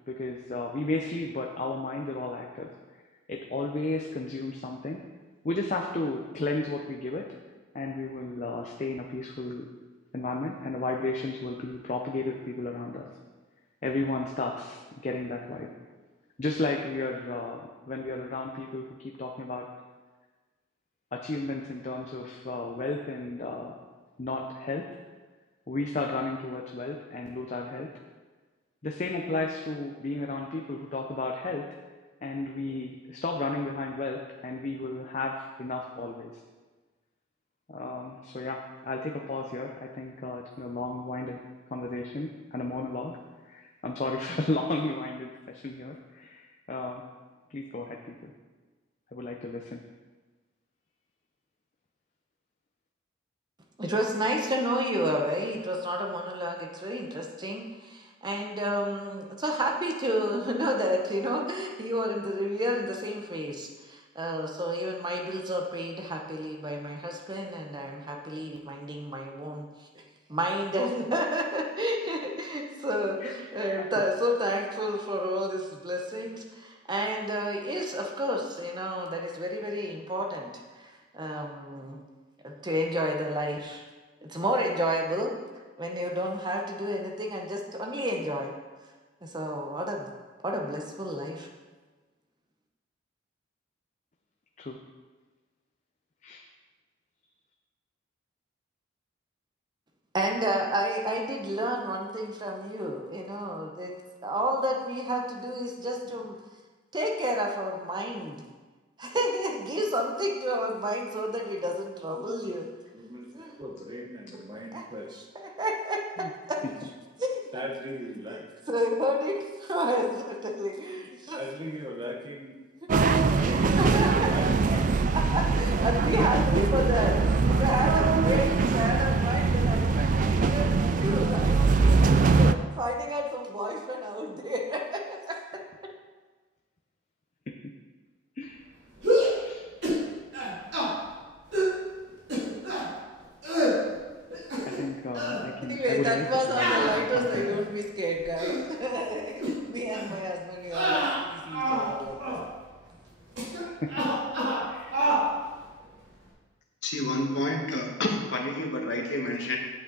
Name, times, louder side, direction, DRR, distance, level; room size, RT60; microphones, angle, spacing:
voice 1, 0.1-2.7 3.3-5.0 5.4-7.3 7.7-9.7 10.1-13.1 13.8-15.7 16.4-19.7 21.1-23.8 24.2-24.9 25.7-27.9 28.8-31.7 32.2-36.3 37.7-41.4 41.7-43.1 43.5-47.0 47.5-48.3 49.1-49.8 73.2-73.3 94.6-94.8 96.2-96.4 116.2-116.3 138.4-138.6 139.4-139.7 143.4-143.6 144.7-147.4 153.6-154.0 154.7-155.0, left 2 dB, 35° left, 1 dB, 0.6 m, -33 dB
voice 2, 53.8-69.7 69.9-70.0 70.3-80.5 80.8-82.0 82.4-83.8 84.2-85.3 85.8-88.5 89.2-90.1 90.4-91.5 100.1-106.4 106.9-108.4 109.0-116.7 117.2-122.5 122.8-135.4 145.6-152.4, equal, 20° right, 2 dB, 0.8 m, -31 dB
sound 1, 122.9-132.5, right 4 dB, 40° right, 0.3 m, -23 dB
sound 2, 139.0-139.4 139.8-140.0 140.3-140.9 141.5-141.8 142.3-142.9 143.4-143.8 144.3-144.9 145.1-145.4 146.6-147.6 148.2-148.6 149.4-149.5 149.9-150.1 150.7-151.9 152.2-152.4 153.4-153.6 153.9-154.6 154.9-155.3, equal, 65° right, 2.6 m, -27 dB
voice 3, 156.8-159.6, left 1 dB, 70° left, 1 dB, 1.3 m, -29 dB
8.6 x 8.2 x 3.9 m, 1.3 s
head